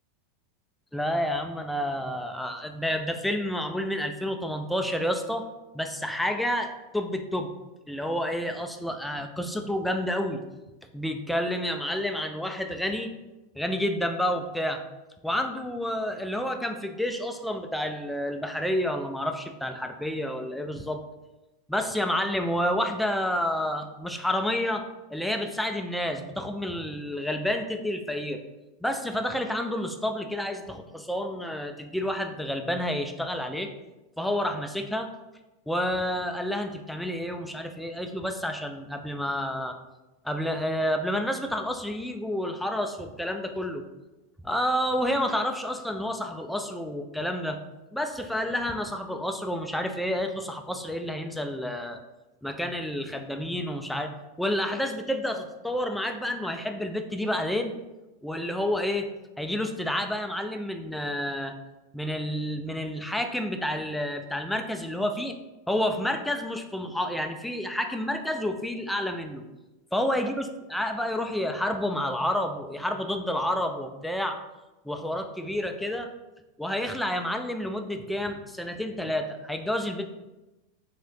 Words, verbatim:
لا يا عم انا، ده ده فيلم معمول من ألفين وتمنتاشر يا اسطى، بس حاجه توب التوب اللي هو ايه اصلا. آه، قصته جامده قوي. بيتكلم يا معلم عن واحد غني، غني جدا بقى وبتاع، وعنده آه، اللي هو كان في الجيش اصلا بتاع ال- البحريه، ولا ما اعرفش بتاع الحربيه ولا ايه بالظبط. بس يا معلم، وواحده مش حراميه، اللي هي بتساعد الناس، بتاخد من الغلبان تدي الفقير. بس فدخلت عنده الاسطبل كده، عايزه تاخد حصان آه، تديه لواحد غلبان هيشتغل عليه. فهو راح ماسكها وقال لها انت بتعملي ايه ومش عارف ايه. قالت له بس عشان قبل ما قبل آه، قبل ما الناس بتاع القصر يجوا والحرس والكلام ده كله. آه وهي ما تعرفش اصلا ان هو صاحب القصر والكلام ده. بس فقال لها انا صاحب القصر ومش عارف ايه. قالت له صاحب قصر ايه اللي هينزل آه، مكان الخدامين ومش عارف. والاحداث بتبدا تتطور معاك بقى انه هيحب البت دي بعدين. واللي هو ايه، هيجي له استدعاء بقى يا معلم من آه، من ال... من الحاكم بتاع ال... بتاع المركز اللي هو فيه. هو في مركز مش في محا... يعني في حاكم مركز وفي الاعلى منه. فهو يجي له استدعاء بقى يروح يحاربوا مع العرب ويحاربوا ضد العرب وبتاع، وحوارات كبيره كده. وهيخلع يا معلم لمده كام سنتين ثلاثه، هيتجوز البت.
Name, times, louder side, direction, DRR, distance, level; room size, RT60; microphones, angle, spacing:
voice 1, 0.9-5.5 5.7-7.5 7.9-10.4 10.9-13.1 13.6-14.8 15.2-21.0 21.7-24.8 25.1-28.4 28.8-33.7 34.2-35.1 35.7-39.8 40.2-43.9 44.4-47.6 47.9-52.0 52.4-54.1 54.4-57.7 58.2-59.1 59.4-61.5 61.9-65.4 65.7-69.4 69.9-70.4 70.7-74.4 74.9-76.1 76.6-80.1, left 1 dB, 5° left, 5 dB, 0.3 m, -29 dB
3.2 x 2.8 x 2.6 m, 1.0 s
hypercardioid pair, 95°, 0 cm